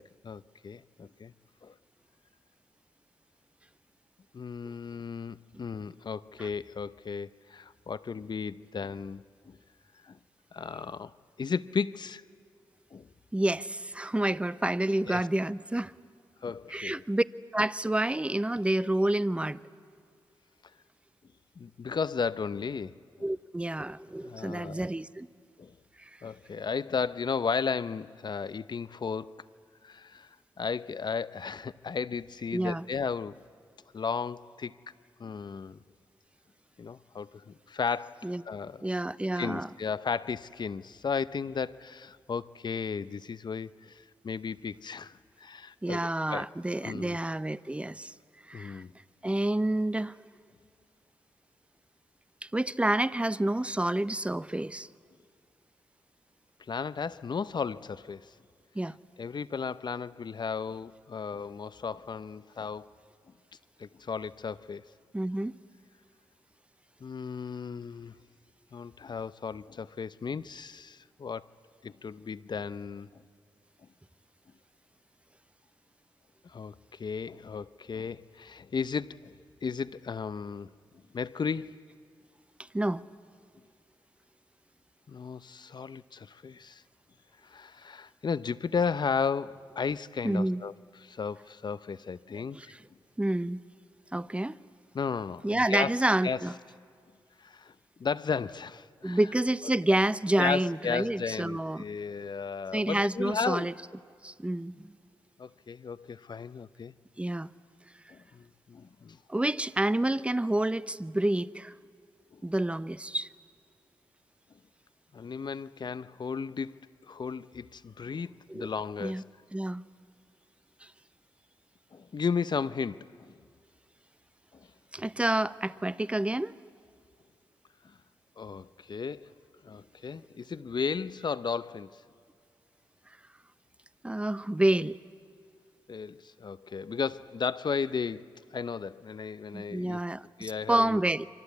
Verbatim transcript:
Okay, okay. Mm, mm, okay, okay. What will be then? Uh, is it pigs? Yes. Oh my god, finally you got the answer. Okay. Because that's why, you know, they roll in mud. Because that only. Yeah. So that's the Uh, reason. okay. I thought, you know, while I'm uh, eating fork, I, c- I, I did see that Yeah. they have long, thick, mm, you know, how to say, fat Yeah. uh, Yeah. skins. Yeah. Yeah, fatty skins. So I think that, okay, this is why maybe pigs. Okay, fine. Yeah. They they Mm, have it, yes. mm. And which planet has no solid surface? Planet has no solid surface. Yeah. Every pla- planet will have uh, most often have like solid surface. Mm-hmm. Hmm, don't have solid surface means what it would be then. Okay, okay. Is it is it um Mercury? No. No solid surface. You know, Jupiter have ice kind of Mm-hmm. surf, surf surface, I think. Hmm. Okay. No, no, no. Yeah, that Gas, is the gas. answer. That's the answer. Because it's a gas gas, giant, gas right? So, giant. so Yeah, it but it has will no have. solid surface. Mm. Okay, okay, fine, okay. Yeah. Mhm. Which animal can hold its breath the longest? Animal can hold it, hold its breath the Yeah. longest. Yeah. Give me some hint. It's a aquatic again. Okay, okay. Is it whales or dolphins? Uh, whale. Whales. Okay, because that's why they. I know that when I when I used Yeah. to see, I have Sperm used. whale.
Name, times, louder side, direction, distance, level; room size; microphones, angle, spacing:
voice 1, 0.0-1.3 1.6-1.8 4.3-9.6 10.0-10.2 10.5-12.2 12.9-13.1 15.1-15.3 16.4-17.0 21.6-23.0 24.2-24.9 25.6-25.7 26.2-29.4 29.8-30.3 30.6-33.4 33.9-34.7 35.2-35.8 36.8-38.9 39.4-46.5 46.8-47.2 48.5-48.9 56.7-58.3 59.2-62.9 63.8-64.8 67.0-68.2 68.7-71.4 71.8-73.1 76.5-79.3 79.6-80.7 81.1-81.7 85.1-86.8 87.4-90.7 91.0-92.6 94.9-95.9 96.2-96.4 97.4-97.7 98.0-99.2 100.4-103.7 105.4-106.9 108.1-109.2 112.3-112.4 115.1-119.2 121.9-123.3 124.5-124.7 128.4-129.3 129.6-131.9 135.9-140.0 140.4-141.0, left 5 dB, 55° left, 0.7 m, -34 dB
voice 2, 13.3-15.9 16.7-17.2 17.5-19.6 23.2-25.3 26.0-26.1 32.5-32.9 38.2-38.4 38.8-39.7 45.8-48.1 48.5-48.8 49.2-50.2 52.4-54.9 58.7-59.0 65.1-65.5 82.7-83.0 90.2-90.6 92.3-92.7 93.2-93.6 94.1-94.6 95.4-96.5 99.0-101.8 102.7-103.7 104.2-104.9 107.2-107.5 109.3-111.7 112.4-113.3 118.5-118.7 119.0-119.2 119.5-119.8 120.8-120.9 124.9-126.5 134.0-135.0 139.5-141.3, right 1 dB, 15° right, 0.7 m, -29 dB
30.0 x 24.0 x 8.3 m
supercardioid pair, 45°, 9 cm